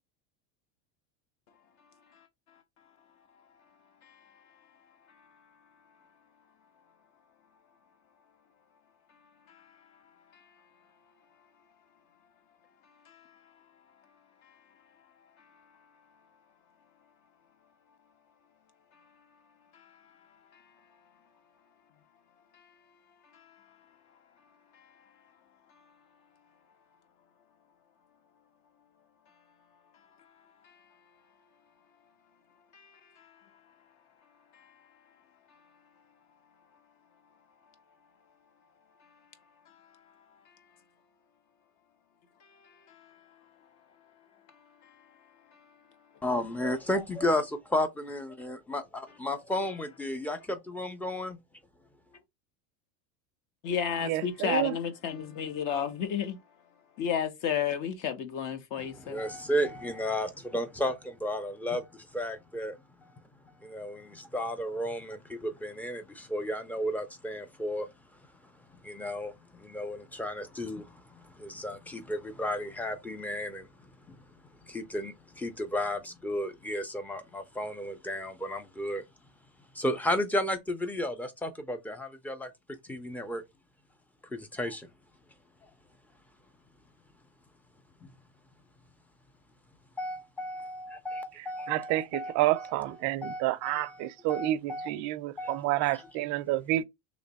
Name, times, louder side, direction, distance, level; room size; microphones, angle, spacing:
voice 1, 1.8-2.6 4.0-4.6 5.1-6.1 9.1-10.6 12.8-13.7 14.4-14.6 15.4-15.9 18.9-19.4 19.7-20.8 22.5-22.8 23.2-23.9 24.7-25.1 25.7-26.0 29.9-30.9 32.7-33.8 34.5-34.9 35.5-35.8 39.0-39.3 39.6-40.6 42.4-43.6 44.0-44.1 44.5-46.2 53.6-56.6 57.0-59.2, left 8 dB, 50° left, 0.9 m, -37 dB
voice 2, 46.2-51.4 58.8-74.2 74.6-79.0 79.7-82.5 82.8-83.4 84.2-84.9 85.6-85.7 90.0-94.9 95.4-96.1, left 1 dB, 5° left, 0.5 m, -34 dB
voice 3, 54.0-54.7 91.7-96.8, right 16 dB, 45° right, 0.5 m, -29 dB
3.2 x 3.0 x 4.0 m
supercardioid pair, 135°, 40 cm